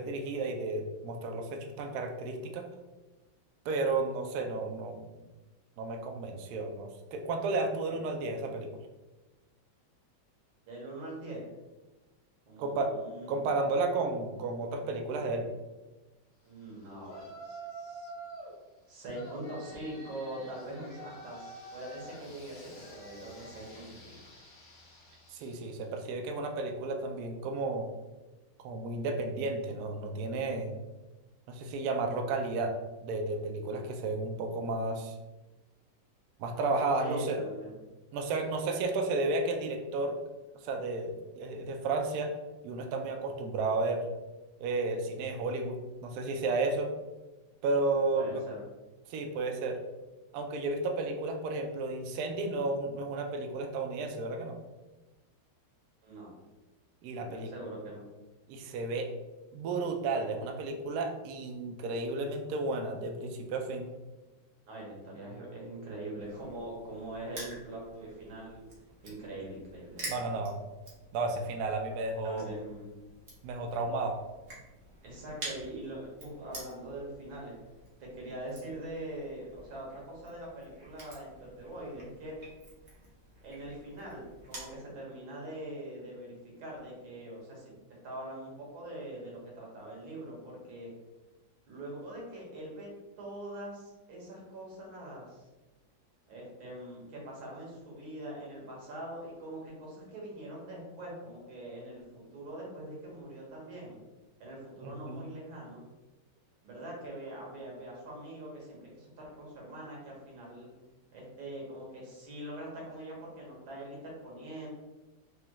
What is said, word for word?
dirigida y de mostrar los hechos tan características, pero no sé, no, no, no me convenció. No sé. ¿Qué- ¿Cuánto le das tú del uno al diez a esa película? Del uno al diez. Compa- comparándola con, con otras películas de él. Mm, no, bueno, seis punto cinco tal vez hasta puede ser que llegue a siete, pero yo creo que seis punto cinco. Sí, sí, se percibe que es una película también como, como muy independiente, ¿no? No tiene, no sé si llamarlo calidad de, de películas que se ven un poco más, más trabajadas. No Sí, sé, también. no sé, no sé si esto se debe a que el director, o sea, de, de, de Francia, y uno está muy acostumbrado a ver eh, el cine de Hollywood. No sé si sea eso, pero Puede lo- ser. sí, puede ser. Aunque yo he visto películas, por ejemplo, de Incendies, no, no es una película estadounidense, ¿verdad que no? No, Y la película, seguro que no. y se ve brutal, es una película increíblemente buena, de principio a fin. Ay, la historia es, es increíble. Es como, como es el plot twist final. Increíble, increíble, de No, no, verdad. no. No, ese final a mí me dejó, También. me dejó traumado. Exacto, y, y lo, justo hablando de los finales, te quería decir de, o sea, otra cosa de la película Enter the Void es que en el final, como que se termina de, de verificar de que, o sea, sí te estaba hablando un poco de, de lo que trataba el libro, porque luego de que él ve todas esas cosas este, mm, que pasaron en su vida, en el pasado, y como que cosas que vinieron después, como que en el futuro, después de que murió también, en el futuro no muy Ujú. lejano, ¿verdad? Que ve a, ve, a ve a su amigo que siempre quiso estar con su hermana, que al final, este, como que sí logra estar con ella porque no está él interponiendo.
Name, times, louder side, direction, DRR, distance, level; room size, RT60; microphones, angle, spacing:
voice 1, 0.0-2.6 3.6-5.0 5.8-8.7 12.6-12.9 13.3-15.5 25.3-27.9 28.6-30.8 31.5-32.7 33.0-35.2 36.4-37.4 38.1-40.2 40.6-42.4 42.6-44.1 44.6-46.9 47.6-48.4 49.1-49.8 50.3-54.6 57.0-57.5 58.5-59.1 59.5-63.9 70.1-70.6 71.1-72.5 73.4-74.2 104.8-105.2, right 3 dB, 75° right, 4 dB, 0.9 m, -32 dB
voice 2, 7.8-8.5 10.7-11.5 12.5-13.5 16.4-18.1 18.9-24.2 37.0-37.8 48.1-48.6 56.0-56.3 57.2-58.0 64.7-68.6 69.0-70.3 72.2-72.9 75.0-77.6 78.0-82.4 83.4-87.7 88.0-90.9 91.7-92.9 93.2-95.5 96.3-104.0 104.4-105.9 106.6-110.7 111.1-114.7, right 1 dB, 90° right, -3 dB, 2.1 m, -43 dB
Yell, 17.0-18.6 19.1-25.8, right 2 dB, 50° left, 1.3 m, -48 dB
Crushing, 66.2-84.8, right 2 dB, 45° right, 1.3 m, -49 dB
4.9 x 2.3 x 3.0 m, 1.1 s
omnidirectional pair, 2.1 m